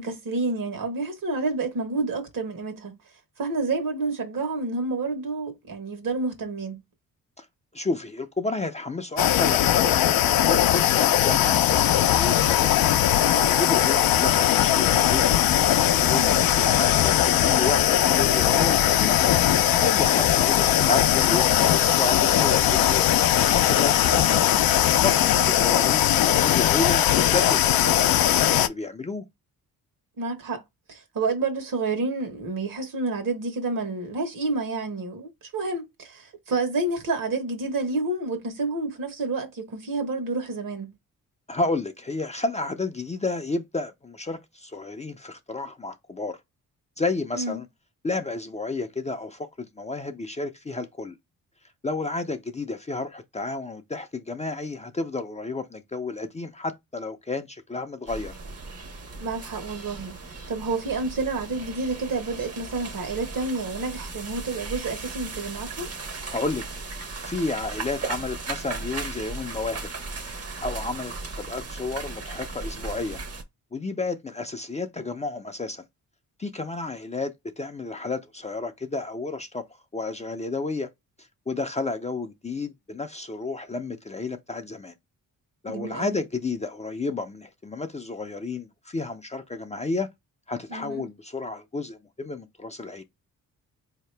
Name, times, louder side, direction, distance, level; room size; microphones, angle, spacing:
voice 1, 0.0-2.9 3.4-6.8 16.1-16.4 25.4-25.6 30.2-30.6 30.9-40.9 47.3-47.6 59.2-60.2 60.5-65.9 85.7-86.2 90.7-91.0, right 3 dB, 65° right, 1.3 m, -29 dB
voice 2, 7.7-13.0 13.3-15.3 15.8-19.4 19.8-23.0 23.3-24.5 25.0-29.2 41.5-46.4 47.0-47.7 48.0-51.2 51.8-58.3 66.3-66.8 67.2-69.9 70.6-73.2 73.7-75.8 76.4-79.6 79.9-80.9 81.2-84.9 85.6-90.1 90.5-93.0, left 3 dB, 20° left, 0.4 m, -31 dB
sound 1, 9.2-28.7, left 11 dB, 80° left, 0.5 m, -20 dB
sound 2, 58.1-73.4, right 3 dB, 45° right, 0.9 m, -37 dB
4.1 x 2.8 x 3.3 m
cardioid pair, 85°, 35 cm